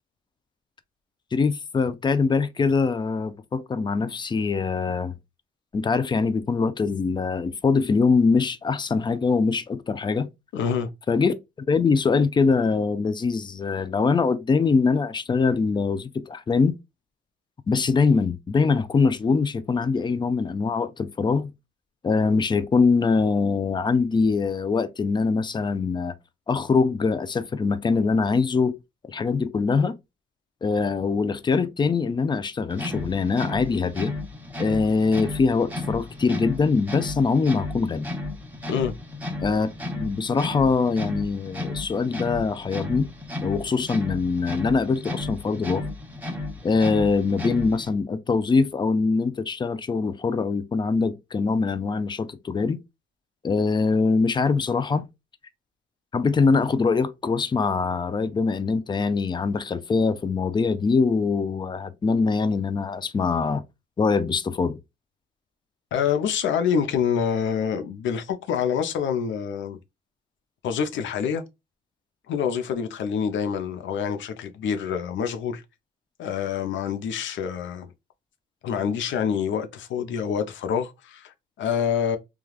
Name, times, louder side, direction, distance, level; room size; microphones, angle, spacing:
voice 1, 1.3-5.1 5.7-10.3 11.1-16.8 17.7-21.5 22.0-26.1 26.5-28.7 29.0-30.0 30.6-34.1 34.6-38.1 39.4-43.1 43.4-45.9 46.6-52.8 53.4-55.1 56.1-63.6 64.0-64.8, left 4 dB, 25° left, 0.4 m, -23 dB
voice 2, 10.5-10.9 38.7-38.9 65.9-69.8 70.6-71.4 72.3-75.6 76.2-77.9 78.6-82.2, left 7 dB, 70° left, 0.6 m, -26 dB
sound 1, 32.7-47.9, left 2 dB, 10° right, 0.9 m, -34 dB
3.3 x 2.3 x 2.3 m
cardioid pair, 90°, 20 cm